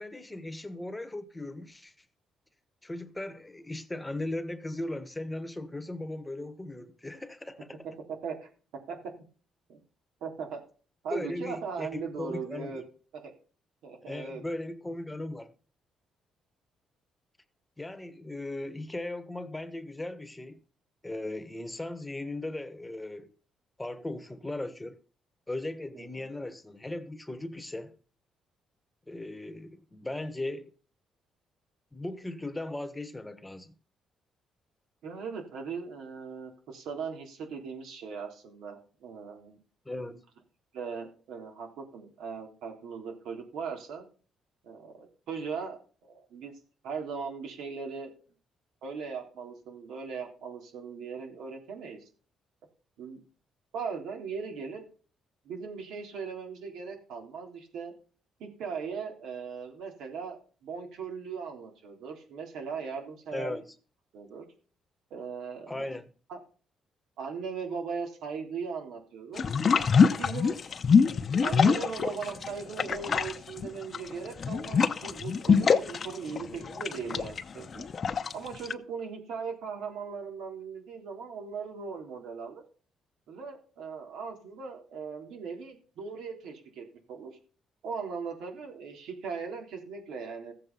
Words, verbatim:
için eşim orayı okuyormuş. Çocuklar işte annelerine kızıyorlar. Sen yanlış okuyorsun, babam böyle okumuyor diye. Böyle bir, bir komik anım. Evet. Böyle bir komik anım var. Yani e, hikaye okumak bence güzel bir şey. E, insan zihninde de e, farklı ufuklar açıyor. Özellikle dinleyenler açısından. Hele bu çocuk ise e, bence bu kültürden vazgeçmemek lazım. Evet, tabii e, kıssadan hisse dediğimiz şey aslında. E, evet. E, e, haklısın. Eğer karşımızda çocuk varsa e, çocuğa biz her zaman bir şeyleri öyle yapmalısın, böyle yapmalısın diyerek öğretemeyiz. Bazen yeri gelir bizim bir şey söylememize gerek kalmaz. İşte hikaye e, mesela bonkörlüğü anlatıyordur. Mesela yardımseverlik anlatıyordur. E, Aynen. Anne ve babaya saygıyı anlatıyordur. Anne ve babaya saygıyı anlatmamıza gerek kalmaz. Ama çocuk bunu hikaye kahramanlarından dinlediği zaman onları rol model alır. Ve e, aslında e, bir nevi doğruya teşvik etmiş olur. O anlamda tabii e, hikayeler kesinlikle yani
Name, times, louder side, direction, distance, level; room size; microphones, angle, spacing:
voice 1, 0.0-1.9 2.8-7.9 11.1-12.8 14.0-15.5 17.8-20.6 21.0-23.3 23.8-25.0 25.5-28.0 29.1-30.7 31.9-33.7 39.8-40.2 63.3-63.7 65.7-66.1, left 1 dB, 10° left, 1.3 m, -37 dB
voice 2, 10.2-10.6 11.0-12.8 13.1-13.3 13.8-14.4 25.9-26.3 35.0-39.6 40.7-44.1 44.6-46.5 46.8-48.1 48.8-52.0 53.0-53.2 53.7-54.8 55.5-57.9 58.4-63.6 64.1-64.5 65.1-65.9 66.3-66.4 67.2-69.4 69.9-70.6 71.4-77.9 78.3-82.6 83.3-87.3 87.8-90.5, right 5 dB, 85° right, 3.5 m, -39 dB
sound 1, 69.4-72.5 72.7-78.7, left 5 dB, 45° left, 0.9 m, -25 dB
14.5 x 7.6 x 5.5 m
cardioid pair, 90°, 0 cm